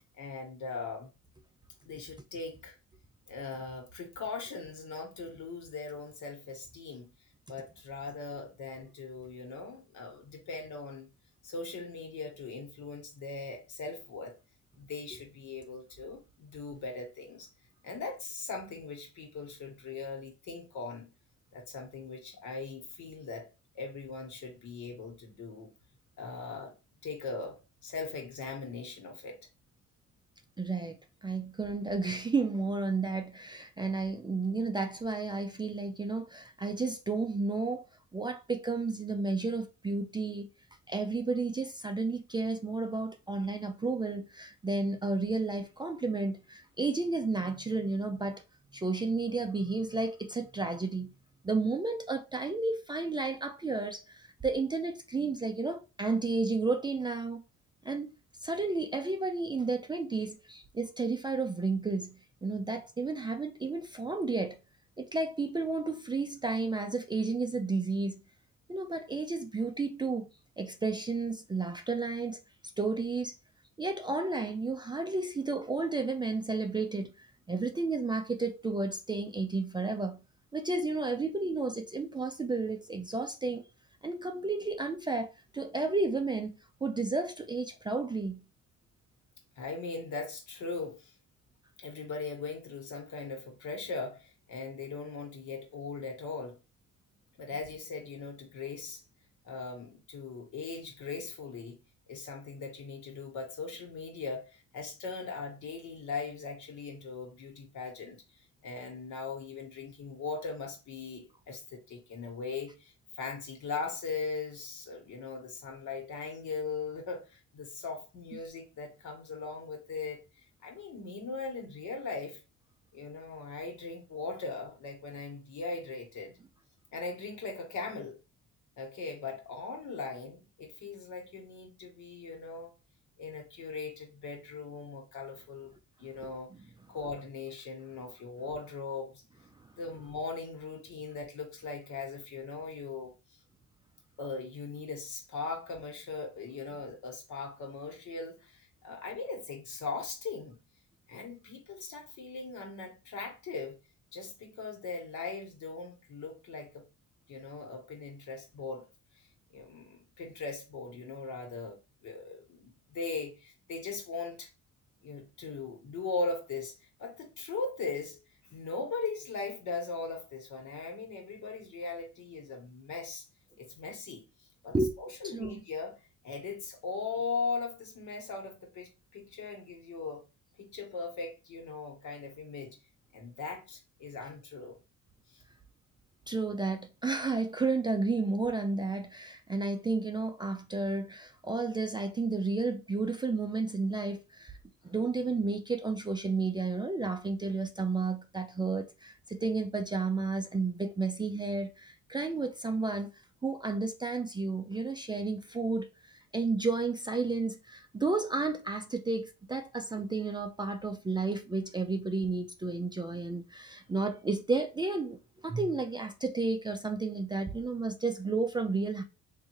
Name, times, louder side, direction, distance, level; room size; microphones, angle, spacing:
voice 1, 0.2-1.1 1.8-2.8 3.3-7.1 7.5-11.1 11.4-14.3 14.7-17.5 17.8-21.1 21.5-23.5 23.7-25.7 26.2-26.7 27.0-29.4 89.6-91.1 91.8-96.6 97.4-99.0 99.4-101.8 102.1-120.2 120.6-122.4 122.9-126.4 126.9-128.2 128.8-132.7 133.2-135.7 136.0-136.5 136.9-139.2 139.7-143.4 144.2-150.6 151.1-153.8 154.1-156.9 157.3-158.9 159.1-159.3 159.5-164.5 165.0-168.2 168.5-173.3 173.6-180.2 180.6-182.8 183.1-184.8 185.3-185.4, left 4 dB, 70° left, 1.4 m, -39 dB
voice 2, 30.6-37.9 38.1-40.5 40.9-48.4 48.7-51.1 51.4-57.4 57.8-58.1 58.4-64.6 65.0-68.2 68.7-70.3 70.6-72.4 72.8-73.4 73.8-80.2 80.5-83.7 84.0-88.4 174.7-175.0 175.2-175.6 186.3-194.6 194.8-215.2 215.4-219.0, right 3 dB, 15° right, 0.3 m, -32 dB
3.5 x 2.6 x 3.0 m
cardioid pair, 120°, 31 cm